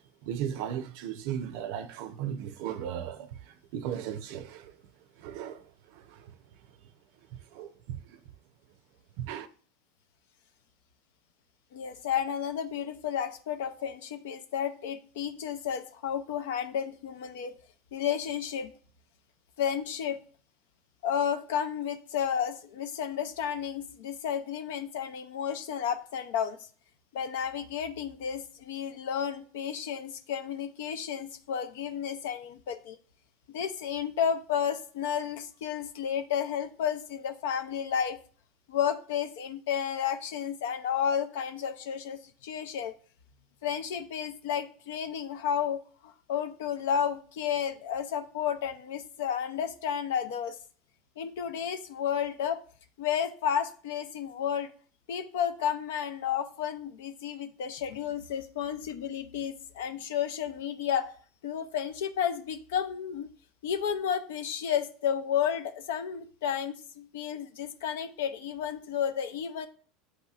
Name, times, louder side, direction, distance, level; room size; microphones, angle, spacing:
voice 1, 0.2-4.8 5.2-6.3 7.5-8.2 9.2-9.5, right 9 dB, 70° right, 0.5 m, -36 dB
voice 2, 11.7-17.6 17.9-18.7 19.6-20.2 21.0-26.6 27.1-33.0 33.5-38.2 38.7-42.9 43.6-50.6 51.2-52.6 53.0-54.7 55.1-61.1 61.4-63.3 63.6-69.7, left 8 dB, 80° left, 0.5 m, -32 dB
7.8 x 2.8 x 2.3 m
supercardioid pair, 100°, 0 cm